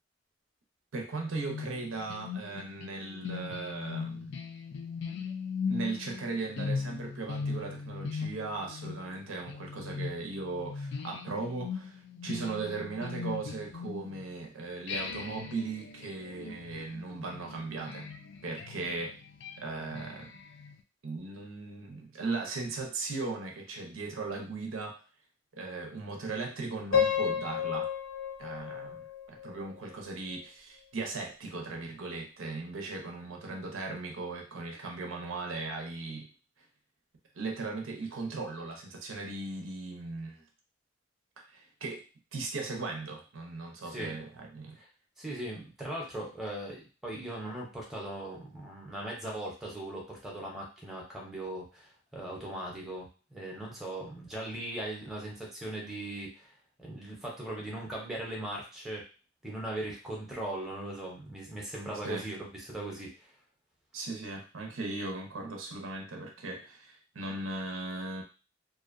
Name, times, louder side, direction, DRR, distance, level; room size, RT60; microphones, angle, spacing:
voice 1, 0.9-4.4 5.7-18.1 18.4-19.2 19.6-20.3 21.0-25.0 25.5-27.9 28.4-36.3 37.3-40.4 41.5-42.1 42.3-44.8 62.0-62.3 63.9-68.2, right 3 dB, 85° right, 2 dB, 0.6 m, -38 dB
sound 1, 1.3-14.4 14.9-20.8, left 5 dB, 60° left, 0.3 m, -39 dB
Piano, 26.9-29.9, left 8 dB, 90° left, 0.8 m, -31 dB
voice 2, 45.2-56.5 56.8-59.1 59.4-63.3, right 1 dB, ahead, -3 dB, 0.7 m, -39 dB
2.6 x 2.1 x 2.5 m, 0.33 s
head